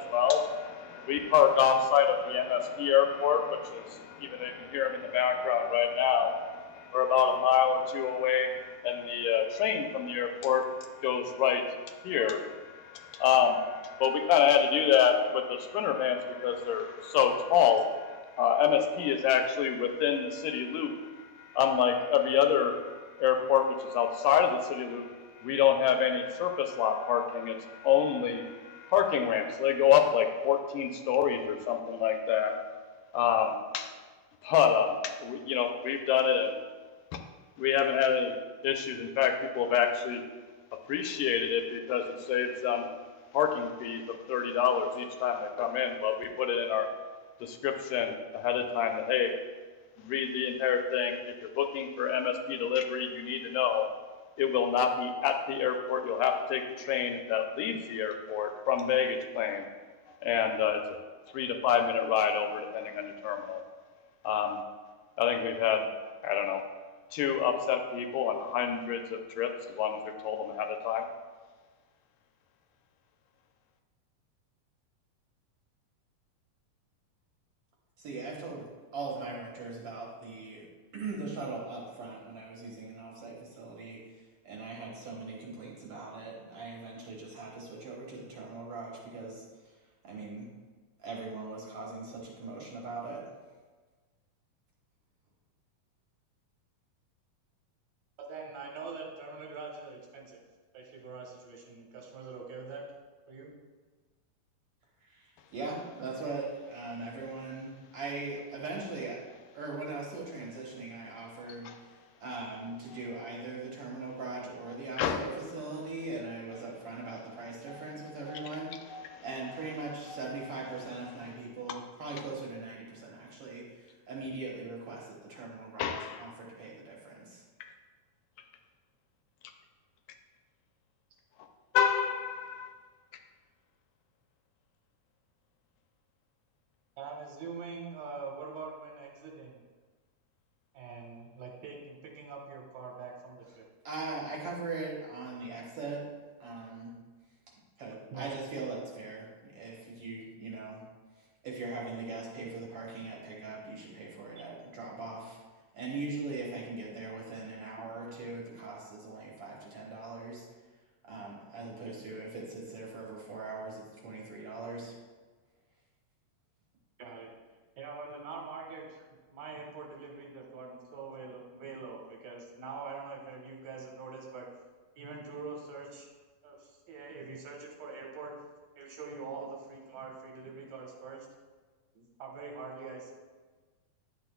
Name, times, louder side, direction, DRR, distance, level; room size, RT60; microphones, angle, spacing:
voice 1, 0.0-21.1 21.4-32.6 33.1-33.9 34.4-36.5 37.6-38.3 38.6-40.2 40.9-42.9 43.3-46.9 47.4-49.3 50.0-51.2 51.6-53.9 54.4-59.7 60.2-61.0 61.3-63.6 64.2-64.6 65.2-65.9 66.2-66.6 67.1-69.5 69.8-71.0 111.7-111.8 112.3-112.4 115.0-115.2 117.7-117.9 118.3-118.6 118.9-119.0 120.1-120.2 125.8-126.2 131.7-132.7, left 9 dB, 85° left, 5 dB, 2.2 m, -27 dB
voice 2, 78.0-80.7 80.9-89.8 90.0-90.5 91.0-93.2 105.0-109.2 109.5-118.9 119.2-127.4 143.8-146.1 146.4-147.0 147.8-150.8 151.2-155.4 155.7-160.5 161.1-164.9 172.9-173.0, right 3 dB, 65° right, -3 dB, 1.6 m, -40 dB
voice 3, 98.3-100.4 100.7-102.8 103.3-103.5 137.0-139.6 140.7-143.6 148.1-148.4 167.0-167.3 167.8-169.0 169.3-174.5 175.0-176.1 176.4-178.3 178.8-181.3 181.9-183.1, right 4 dB, 90° right, -1 dB, 2.9 m, -44 dB
10.5 x 6.6 x 2.2 m, 1.4 s
omnidirectional pair, 3.8 m